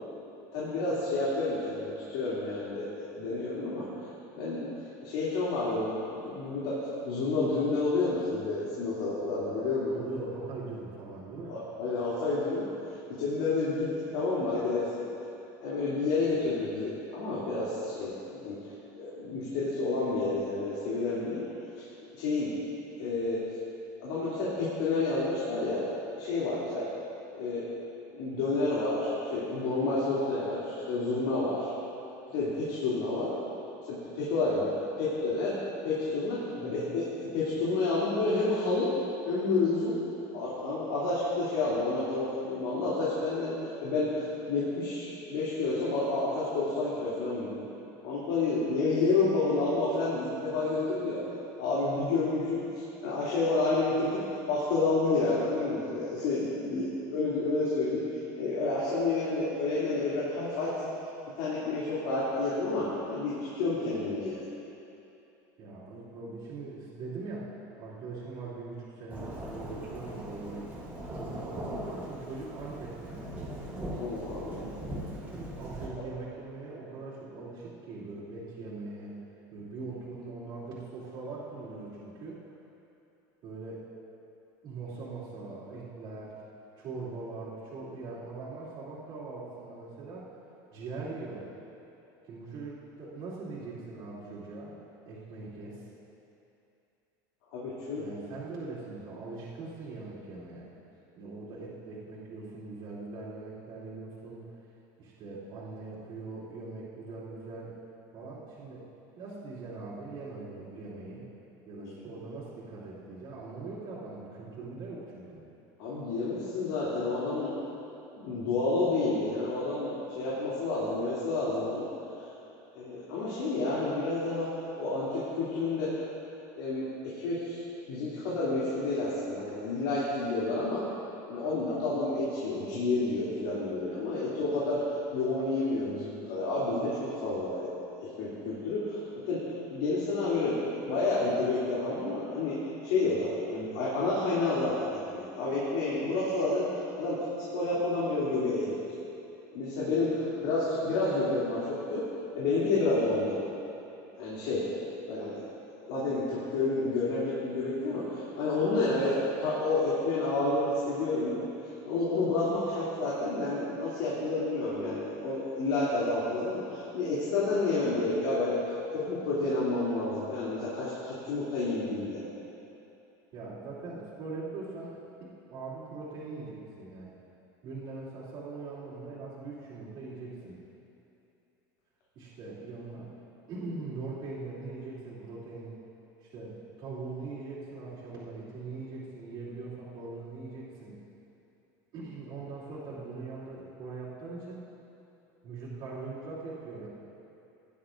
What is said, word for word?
Tabii biraz şey yapıyorum tabii, tutuyorum yani de deniyorum ama ben şeyi çok aldım. Burada uzundan düğünler oluyor mu sizde Sivas taraflarında biliyor musun? Oluyor, Hatay düğünü falan değil mi? Aynen Hatay düğünü. Geçenlerde bir gittik tamam mı arkadaşlar? Yani böyle bir yere götürdü bizi. Ama biraz şey m, müşterisi olan bir yer yani böyle sevilen bir yer. Şey e, adamlar mesela tek döner yazmışlar ya. Şey var mesela e, döner var. İşte normal salataya var. İşte zurna var. Bir de pek zurna var. İşte tek olarak yani tek döner, pek zurna. Be, be, pek zurnayı aldım böyle hem kalın hem böyle uzun. A- Arkadaşlıkla şey aldım. Ondan sonra vallahi arkadaş ben de ben yetmiş beş kiloysam a- arkadaş doksan kilo falan böyle. Kanka diyor, ye, yemem babunu alma falan dedi. İlk defa götürdü ya. Abi bir gömmüşüm. Yani aşağı yukarı aynı bitirdik. Haftalandı yani anladın mı? Yani şey, öyle, öyle söyleyeyim. E, öyle akşam yemeğinde, öğle yemeğinde böyle hafif hafif bir tane ekmeği çok rahat yerim ama yani bir tutuyorum kendimi yani. Ya o, o şimdi dedim ya, arkadaşım var bir buçuk senedir çalışıyoruz beraber. Çocuk Antepli. Türk Antep yemeklerine o kadar çok alışık ki, böyle et yemeye. Böyle bir oturdum, onlarda bir sofralar kuruluyor çünkü. Böyle masa masa etler, çorbalar, çor yani adamlar sabah kahvaltısında mesela ciğer yiyor. Şimdi bu çocuk nasıl diyeceksin abi çocuğa? Ekmeği kes. Abi şu Yani sen de öylesin mesela, alışkınsın yemek yemeye. Şimdi orada etli ekmek yiyorsun, güzel güzel yemekler yiyorsun. İşte anne yapıyor yemek güzel güzel falan. Şimdi nasıl diyeceksin abi yeme bu yemeği? Ya da sporda nasıl dikkat et diyeceksin. Anlamıyor ki adam, kültüründe yok çünkü. abi diyemezsin zaten o adamın doğal o değil yani o adam şey yapması lazım yemesi lazım onu. E, ama şey yani biraz daha o Antep kültüründe em, ekmek bizimki kadar meşhur değil aslında. Yani illa ki yiyorlar ama hani onlar da adam et yiyor, ciğer yiyor falan böyle ama eti o kadar yoğun yemiyor bizimki kadar. Abi bizde çok fazla e- ekmek kültürü. Zaten gelirsen abi böyle bayağı bir göbek yapan ama hani şey o da hani a- ana kaynağı zaten ekmek. Abi ekmeğini bıraksa zaten adam spor yapmadan bile o göbeği erir. Mesela benim biraz biraz göbeğim var çok yok. E, benimki de biraz ondan. Yani şey böyle hani zaten çok görün, görünebilecek bir göbek değil ama hani onunla yani böyle ka- o ekmeğin ağırlığını hissediyorum böyle. Onu, onu bırakmak şart zaten de hani nasıl yapılır bilmiyorum yani. O illa ki azaltırız ama hani ekstradan ne yemem gerekiyor abi hani çok mu protein almam lazım falan mesela kaç kaç yumurta yiyeyim günde. Ya zaten spor yapıyorsan abi protein yiyeceksin yani. Günde mesela sabah uyandın mı en az bir üç yumurta yiyeceksin. İşte yanına lor peynirini yiyeceksin, protein. İşte tavuğunu yiyeceksin akşamına, etini yiyeceksin, yiyebiliyorsan balığını yiyeceksin. Ondan sonra tabii bunun yanında spor yaptığın için vücut karbonhidrat yakıyor ya.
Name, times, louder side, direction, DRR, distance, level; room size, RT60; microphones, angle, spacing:
voice 1, 0.5-3.9 4.3-4.7 5.0-6.8 7.0-9.9 11.5-12.6 13.2-13.9 14.1-14.9 15.6-18.6 18.9-21.4 21.8-21.9 22.2-22.5 23.0-23.4 24.0-25.8 26.1-26.9 27.3-27.6 28.1-31.7 32.3-33.3 33.9-34.7 35.0-35.6 35.8-38.9 39.3-39.9 40.3-43.5 43.8-47.6 48.0-51.2 51.6-54.2 54.5-58.0 58.3-60.9 61.4-64.4 74.0-74.5 97.5-98.0 111.8-111.9 115.8-117.6 118.2-121.9 122.2-122.3 122.7-124.5 124.8-126.0 126.6-126.8 127.1-127.6 127.9-130.8 131.3-134.8 135.1-137.7 138.0-139.0 139.2-139.4 139.7-142.5 142.8-146.6 146.9-147.2 147.5-148.7 149.5-152.0 152.3-153.4 154.2-154.6 155.1-155.4 155.7-161.4 161.8-172.2, left 3 dB, 75° left, -9 dB, 2.8 m, -29 dB
voice 2, 9.9-11.6 36.6-36.9 65.6-67.5 67.7-70.7 71.1-73.1 74.5-74.7 75.5-79.2 79.5-82.4 83.4-83.8 84.6-86.3 86.8-90.3 90.7-91.4 92.2-94.7 95.1-95.8 97.9-100.7 101.1-104.4 105.0-107.8 108.1-108.9 109.2-111.3 111.7-115.4 173.3-174.9 175.5-177.1 177.6-180.6 182.1-183.1 183.5-185.7 186.2-190.9 191.9-194.7 195.4-196.9, right 3 dB, 50° right, -11 dB, 3.0 m, -41 dB
Thunderstorm / Rain, 69.1-75.9, right 1 dB, 15° right, 2.2 m, -40 dB
17.0 x 11.0 x 2.6 m, 2.8 s
supercardioid pair, 145°, 10 cm